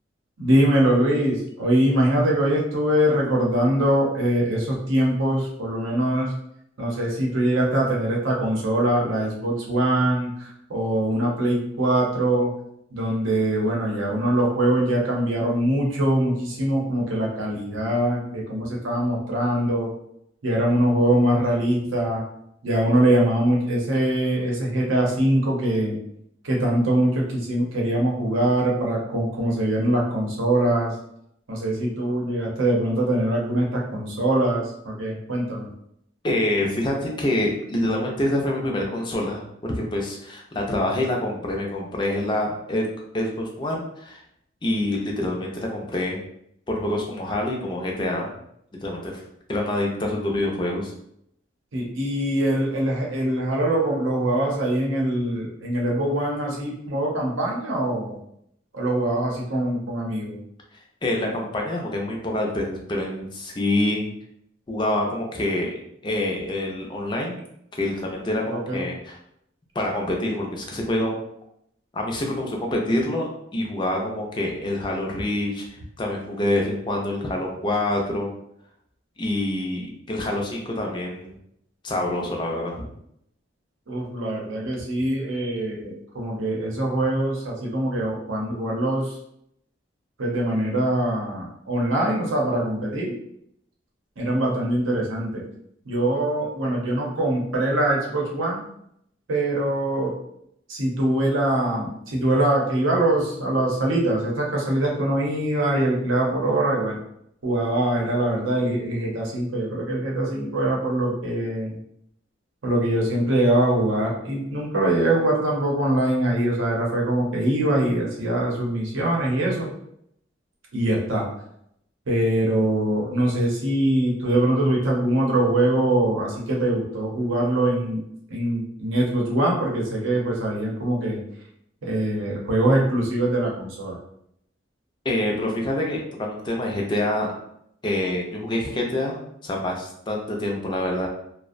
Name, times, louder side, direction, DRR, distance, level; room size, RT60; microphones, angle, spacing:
voice 1, 0.4-6.3 6.8-12.5 12.9-19.9 20.4-22.2 22.6-26.0 26.4-30.9 31.5-35.7 51.7-58.2 58.7-60.4 68.5-68.9 83.9-89.2 90.2-93.1 94.2-95.4 95.9-98.6 99.3-100.1 100.7-107.0 107.4-111.8 112.6-119.7 120.7-121.3 122.1-128.0 128.3-131.2 131.8-134.0, right 1 dB, 85° right, -2 dB, 0.7 m, -23 dB
voice 2, 36.2-42.9 43.1-44.2 44.6-46.2 46.7-48.3 48.8-49.2 49.5-50.9 61.0-64.1 64.7-65.7 66.0-67.4 67.7-69.2 69.8-71.2 71.9-75.6 76.0-78.3 79.2-81.3 81.8-82.9 135.0-137.3 137.8-141.1, left 1 dB, 25° left, 0 dB, 0.4 m, -26 dB
2.5 x 2.0 x 2.5 m, 0.73 s
head